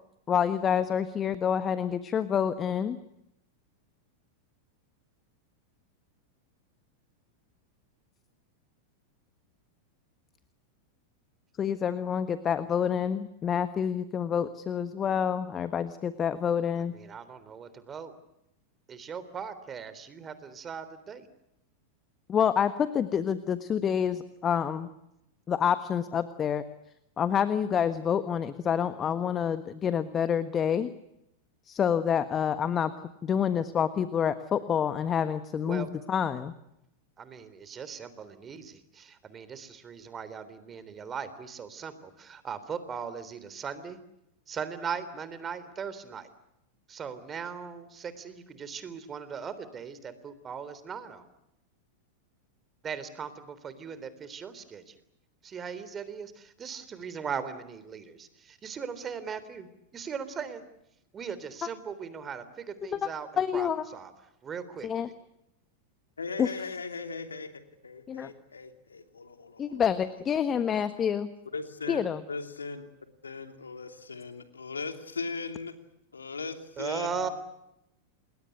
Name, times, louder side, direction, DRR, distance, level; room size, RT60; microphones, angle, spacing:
voice 1, 0.3-3.0 11.6-16.9 22.3-24.9 25.5-26.6 27.2-30.9 31.7-32.9 33.2-36.5 62.9-63.1 63.4-63.8 64.8-65.1 66.4-66.5 68.1-68.3 69.6-71.3 71.9-72.2, left 8 dB, 25° left, 12 dB, 1.4 m, -27 dB
voice 2, 16.9-18.1 18.9-21.3 35.7-35.9 37.2-44.0 44.5-46.3 46.9-51.3 52.8-55.0 55.4-60.6 61.1-64.1 64.4-65.1 76.8-77.3, right 6 dB, 25° right, 13 dB, 3.6 m, -39 dB
voice 3, 66.2-67.5 67.8-69.9 70.4-70.7 71.5-72.9 73.2-75.8 76.1-77.3, left 4 dB, 80° left, 7 dB, 2.9 m, -38 dB
29.0 x 21.0 x 8.2 m, 0.84 s
figure-of-eight pair, 90°, 0 cm